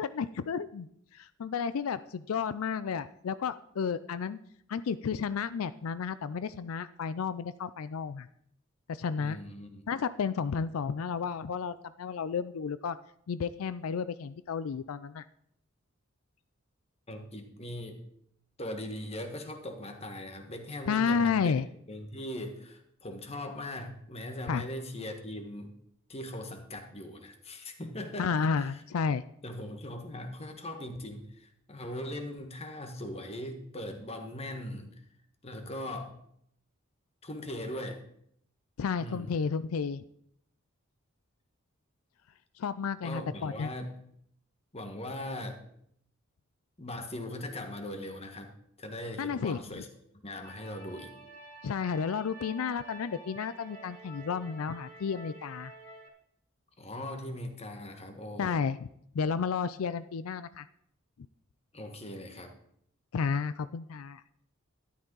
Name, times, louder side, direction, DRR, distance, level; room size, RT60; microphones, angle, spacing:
voice 1, 0.0-4.4 4.7-8.3 8.9-9.4 9.9-13.0 13.3-15.2 20.9-21.7 24.5-24.6 28.2-29.2 38.8-40.0 42.6-43.7 49.2-49.6 51.6-55.7 58.4-58.8 59.1-60.7 63.1-64.2, left 6 dB, 90° left, 14 dB, 0.4 m, -32 dB
voice 2, 9.2-9.8 17.1-18.0 18.6-21.6 21.9-25.7 26.1-28.4 28.7-28.8 29.4-34.9 35.4-36.2 37.2-38.0 39.0-39.4 43.0-44.0 44.7-45.6 46.8-49.9 50.2-51.1 56.8-58.6 61.7-62.5, left 1 dB, 30° left, 5 dB, 1.5 m, -40 dB
sound 1, 50.4-56.1, right 2 dB, 55° left, 2.9 m, -49 dB
12.5 x 11.5 x 4.0 m, 0.71 s
head